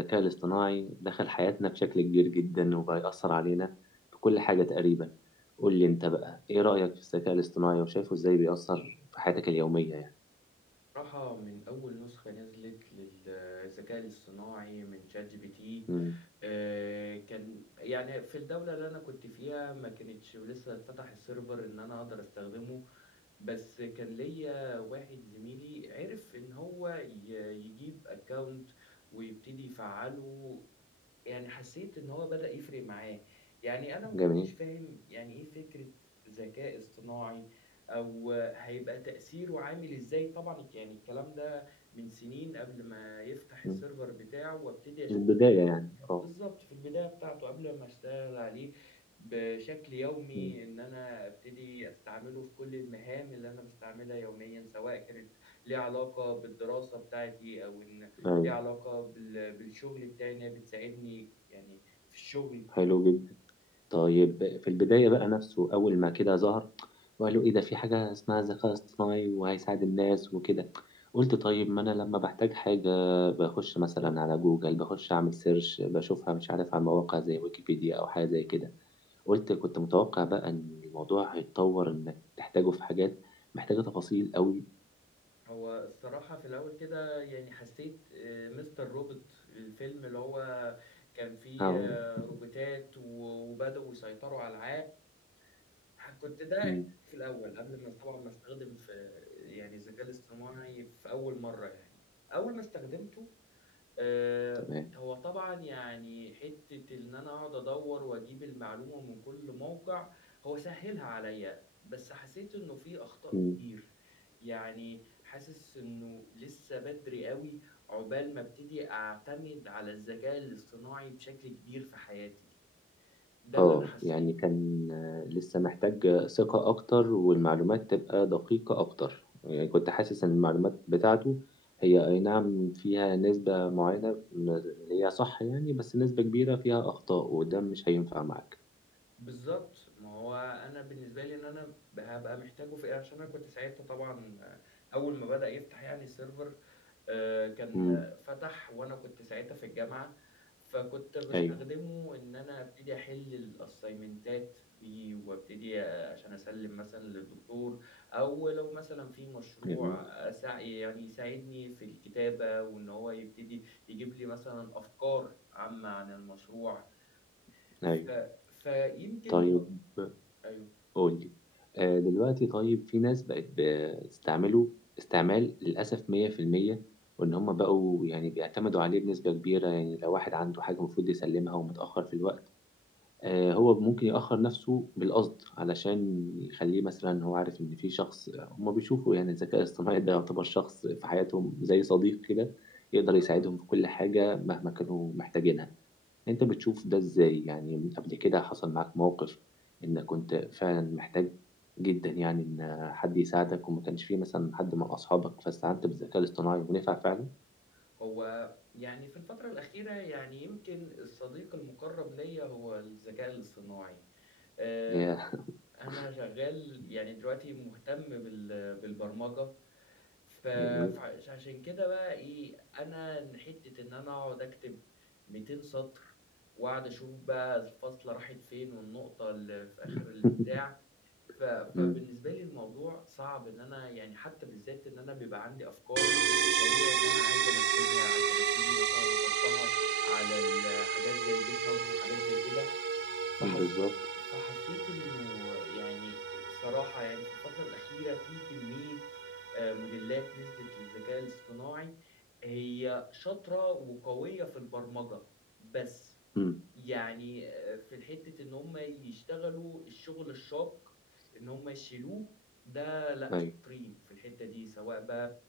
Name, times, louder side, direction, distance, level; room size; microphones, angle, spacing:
voice 1, 0.0-3.7 4.2-5.1 5.6-10.1 15.9-16.2 34.1-34.5 43.6-43.8 45.1-46.2 50.4-50.5 58.2-58.5 62.8-63.2 63.9-66.6 67.2-70.6 71.1-78.7 79.3-83.1 83.5-84.6 91.6-92.0 96.6-96.8 104.7-104.9 113.3-113.6 123.6-129.2 129.4-131.4 131.8-138.4 147.7-148.0 151.3-151.5 159.6-160.0 167.8-168.1 169.3-170.1 171.0-171.3 171.7-174.7 175.1-176.8 177.2-182.4 183.2-185.3 185.6-192.5 192.9-195.7 196.3-199.3 199.8-201.3 201.8-207.3 214.9-215.3 215.9-216.1 220.6-220.9 229.8-230.5 231.7-231.9 243.4-243.9 256.4-256.6 263.3-263.5, left 1 dB, 20° left, 0.5 m, -29 dB
voice 2, 10.9-30.6 31.3-35.9 36.2-45.1 46.2-58.1 58.4-61.2 61.5-61.8 62.1-62.6 85.5-94.8 96.0-96.8 97.1-101.9 102.3-103.3 104.0-104.7 104.9-113.8 114.1-115.0 115.2-122.3 123.4-124.3 139.2-150.4 150.7-154.4 154.8-166.8 167.5-167.6 168.0-169.6 170.4-170.7 193.2-193.4 208.0-214.0 214.2-215.1 215.8-219.5 219.9-224.8 225.3-226.1 226.6-230.7 231.4-242.7 243.4-243.6 244.3-249.0 249.3-255.2 255.6-256.1 256.8-260.7 261.3-262.3 262.6-263.3 263.6-265.3, left 1 dB, 75° left, 2.0 m, -41 dB
sound 1, 236.0-251.5, right 7 dB, 55° right, 0.4 m, -32 dB
12.0 x 5.0 x 3.0 m
head